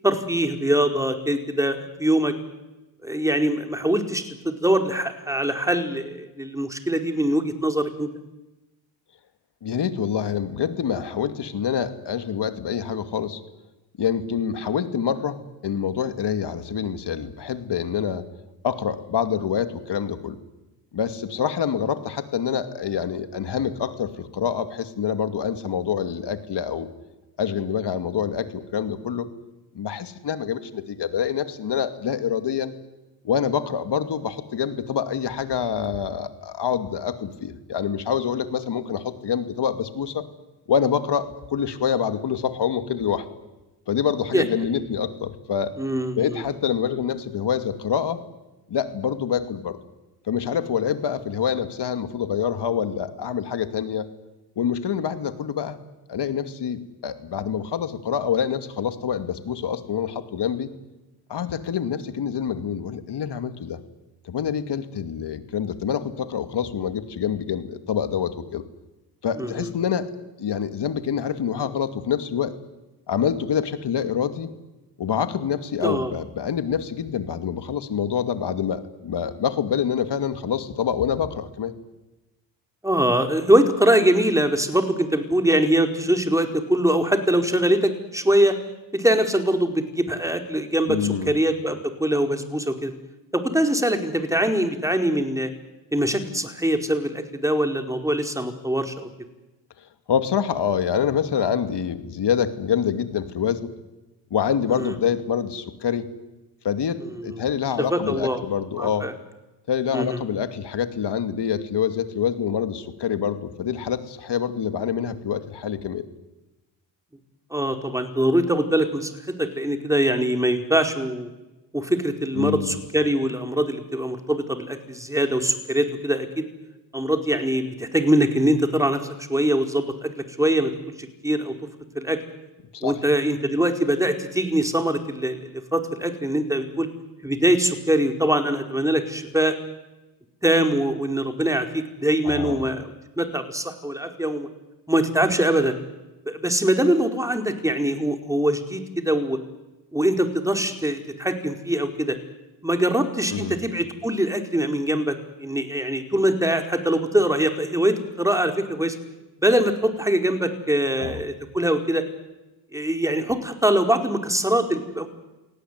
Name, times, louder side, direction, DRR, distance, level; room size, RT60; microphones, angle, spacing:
voice 1, 0.0-2.3 3.0-8.1 44.3-44.4 45.8-46.4 69.4-69.7 75.8-76.1 82.8-88.6 88.9-92.9 93.3-95.5 95.9-99.1 104.7-104.9 107.2-107.4 107.9-108.4 108.8-109.1 109.9-110.2 117.5-121.3 121.7-126.5 126.9-130.7 131.0-131.5 131.9-132.2 132.8-136.9 137.2-139.6 140.4-142.9 143.2-144.5 144.9-145.7 146.2-149.4 149.9-152.2 152.6-155.1 155.4-159.0 159.4-162.0 162.7-165.1, right 1 dB, 5° right, 5 dB, 4.7 m, -23 dB
voice 2, 9.6-13.4 14.0-18.3 18.6-20.4 20.9-26.9 27.4-29.3 29.7-32.7 33.2-40.3 40.7-43.3 43.9-45.8 46.2-48.2 48.7-49.8 50.3-54.1 54.6-55.8 56.1-60.7 61.3-63.8 64.2-68.7 69.2-70.1 70.4-72.5 73.1-74.5 75.0-81.7 90.9-91.3 100.1-103.7 104.3-106.1 106.6-109.1 109.7-116.1 122.3-122.8 132.7-133.0 142.2-142.7 153.3-153.6 161.0-161.2, left 8 dB, 55° left, 9 dB, 2.6 m, -26 dB
27.5 x 18.5 x 9.6 m, 1.1 s
supercardioid pair, 55°, 49 cm